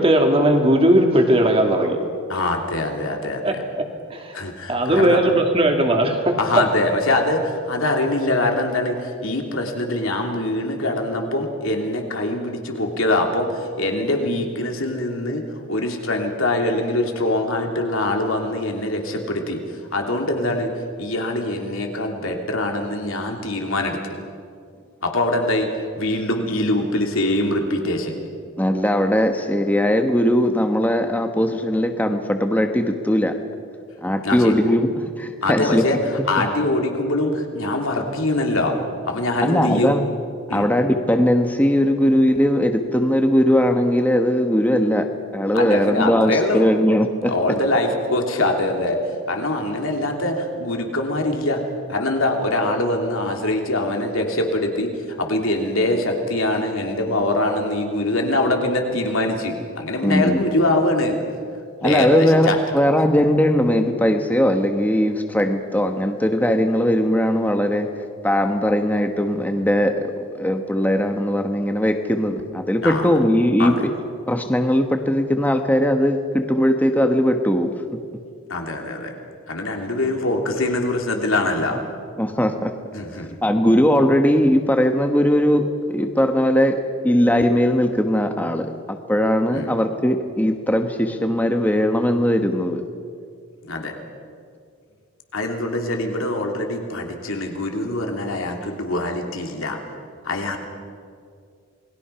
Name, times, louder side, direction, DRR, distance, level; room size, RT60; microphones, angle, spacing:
voice 1, 0.0-2.0 3.4-3.5 4.1-4.4 4.7-6.4, right 1 dB, 25° right, 3 dB, 2.5 m, -17 dB
voice 2, 2.3-3.6 4.3-5.2 6.4-15.4 15.7-20.7 21.0-24.0 25.0-28.2 34.2-34.5 35.4-38.8 39.0-40.0 40.5-40.7 45.5-46.6 47.3-49.0 49.3-51.6 51.9-54.9 55.2-61.2 61.8-62.6 72.8-73.1 73.6-73.8 78.5-79.2 79.5-81.8 82.9-83.4 89.5-89.7 93.7-94.0 95.3-99.8 100.2-100.6, left 2 dB, 75° left, 2 dB, 3.1 m, -23 dB
voice 3, 28.6-33.4 34.0-35.9 36.4-36.5 39.4-40.0 40.5-45.1 45.3-47.3 60.0-60.4 61.8-67.9 68.2-73.9 74.3-78.0 82.2-82.7 83.4-92.8, equal, 10° left, 5 dB, 1.2 m, -19 dB
28.0 x 21.0 x 5.8 m, 2.3 s
head